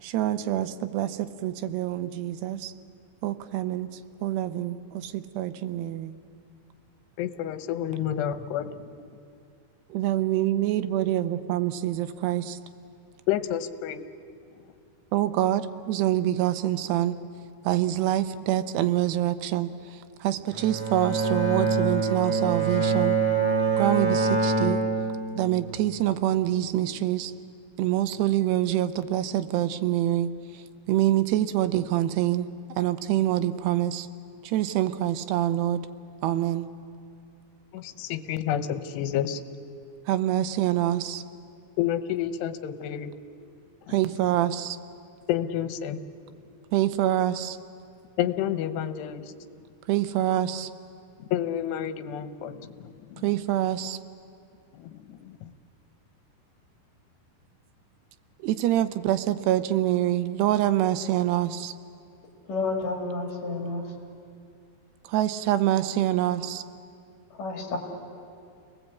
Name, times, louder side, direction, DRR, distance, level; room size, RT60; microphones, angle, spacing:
voice 1, 0.0-2.7 3.2-6.2 9.9-12.6 15.1-17.2 17.6-23.2 23.8-24.8 25.3-27.3 27.8-34.1 34.4-35.8 36.2-36.7 40.1-41.2 43.9-44.8 46.7-47.6 49.9-50.7 53.2-54.0 58.4-61.7 65.0-66.6, right 13 dB, 85° right, 11 dB, 2.9 m, -26 dB
voice 2, 7.2-8.9 13.3-14.0 37.7-39.4 41.8-43.1 45.3-46.0 48.2-49.3 51.3-53.2 54.8-55.4, left 10 dB, 80° left, 10 dB, 3.0 m, -29 dB
Bowed string instrument, 20.5-25.7, right 4 dB, 25° right, 3.2 m, -25 dB
voice 3, 62.5-63.9 67.4-67.8, left 3 dB, 55° left, 2 dB, 3.6 m, -30 dB
29.5 x 19.5 x 8.2 m, 2.4 s
omnidirectional pair, 4.8 m